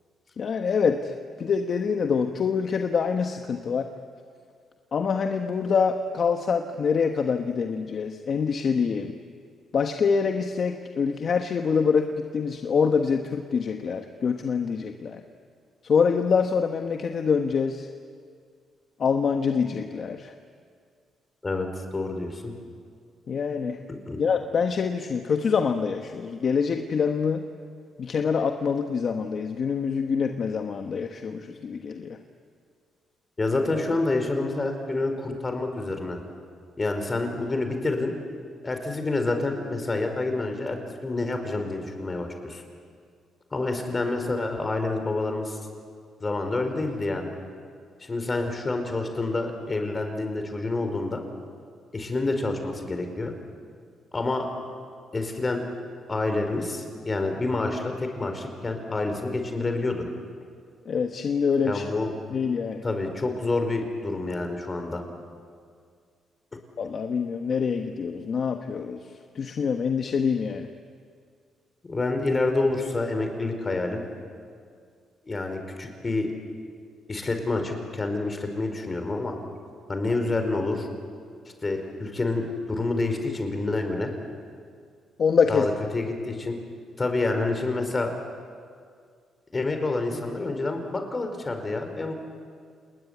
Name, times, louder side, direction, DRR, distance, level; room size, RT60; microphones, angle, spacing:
voice 1, 0.4-3.9 4.9-9.1 9.7-15.2 15.8-17.9 19.0-20.3 23.3-23.8 24.2-27.4 28.0-32.2 60.8-61.8 62.3-62.8 66.8-69.1 69.3-70.7 85.2-85.7, left 6 dB, 50° left, 5 dB, 1.4 m, -25 dB
voice 2, 21.4-22.5 24.1-24.2 33.4-36.2 36.8-38.1 38.6-40.8 41.0-42.6 43.5-45.6 46.2-47.3 48.0-51.2 51.9-53.3 54.1-54.5 55.1-55.6 56.1-60.0 61.6-62.1 62.8-65.0 71.9-74.0 75.2-76.3 77.1-79.3 79.9-80.9 81.6-84.1 85.5-86.5 87.0-88.1 89.5-92.1, left 2 dB, 25° left, 5 dB, 4.9 m, -28 dB
28.5 x 20.5 x 9.6 m, 2.1 s
cardioid pair, 90°, 0 cm